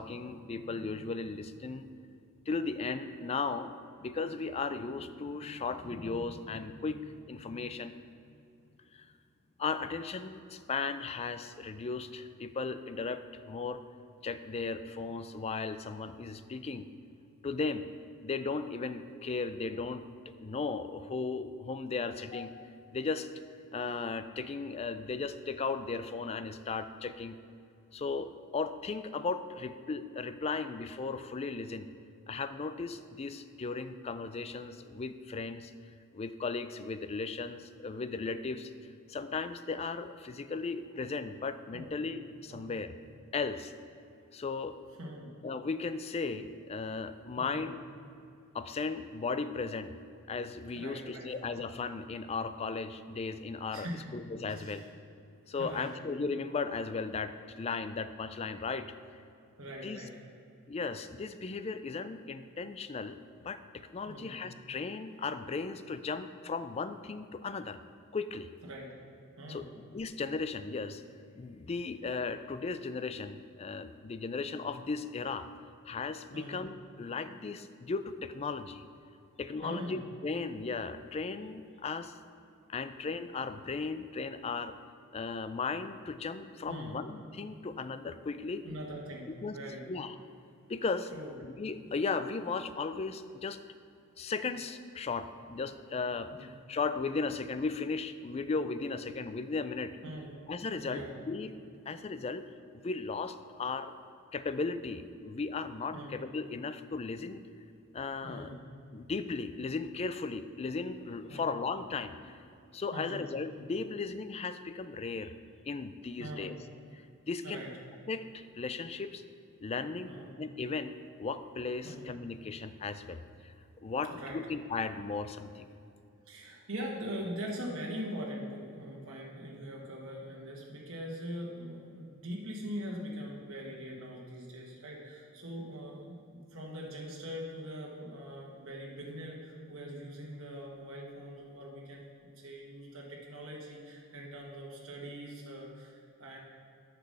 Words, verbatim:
People usually listen till the end. Now, because we are used to short videos and quick information, our attention span has reduced. People interrupt more, check their phones while someone is speaking to them. They don't even care. They don't know who whom they are sitting. They just uh, taking. Uh, they just take out their phone and start checking. So, or think about repl- replying before fully listen. I have noticed this during conversations with friends, with colleagues, with relations, uh, with relatives. Sometimes they are physically present but mentally somewhere else. So uh, we can say uh, mind absent, body present, as we used Right, to say as a fun in our college days, in our school days as well. So I'm right, sure you remembered as well that line, that punch line, right? right, This, right. yes, this behavior isn't intentional, but technology has trained our brains to jump from one thing to another quickly. Right. So this generation, yes, the uh, today's generation, uh, the generation of this era has become like this due to technology. Technology train, yeah, train us and train our brain, train our uh, mind to jump from one thing to another quickly. Another thing. Because Right. yeah, because True. we uh, yeah we watch always just seconds short, just uh, short within a second. We finish video within a second, within a minute. As a result, Right. we as a result we lost our capability. We are not capable enough to listen uh, deeply, listen carefully, listen for a long time. So as a result, deep listening has become rare in these days. This can Right. affect relationships, learning, and even workplace communication as well. What you Right. can add more something? Yeah, th- that's a very important uh, point you have covered in this because uh, deep listening has become very rare now these days, right? So, uh, from the youngster to the uh, very beginner who is using the mobile phones, or we can say use the technology in terms of studies uh, and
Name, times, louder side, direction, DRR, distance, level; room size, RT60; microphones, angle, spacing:
voice 1, 0.0-1.9 2.5-3.7 4.0-7.9 8.9-9.1 9.6-13.8 14.2-16.9 17.4-17.9 18.2-20.0 20.4-23.3 23.7-27.4 27.9-31.9 32.3-35.7 36.1-38.7 39.1-43.0 43.3-43.7 44.3-44.8 45.4-47.8 48.5-49.9 50.3-54.8 55.5-58.9 59.8-60.0 60.7-63.2 63.4-67.8 68.1-68.5 69.5-69.7 69.9-71.0 71.3-75.5 75.9-78.8 79.4-82.1 82.7-84.8 85.1-88.6 89.3-89.6 89.9-90.2 90.7-91.1 91.4-93.6 94.2-100.0 100.5-101.5 101.9-102.5 102.8-103.9 104.3-107.4 107.9-108.6 108.9-112.4 112.7-115.3 115.7-116.6 116.9-117.6 118.1-119.2 119.6-120.1 120.4-123.5 123.8-125.7, left 4 dB, 30° left, 11 dB, 0.3 m, -36 dB
voice 2, 45.0-45.3 47.4-47.7 50.8-51.3 53.7-54.1 54.4-54.9 55.5-55.9 59.6-60.1 64.0-64.4 68.6-68.9 69.4-69.7 76.3-76.6 79.6-80.0 86.7-87.0 88.6-89.8 91.1-91.3 96.3-96.5 100.0-100.3 100.8-101.1 105.9-106.1 108.2-108.6 111.3-111.5 112.9-113.2 116.2-116.6 117.4-117.7 120.1-120.3 121.8-122.0 124.1-124.4 126.3-146.4, equal, 60° right, -3 dB, 1.4 m, -42 dB
8.8 x 6.0 x 6.4 m, 2.5 s
head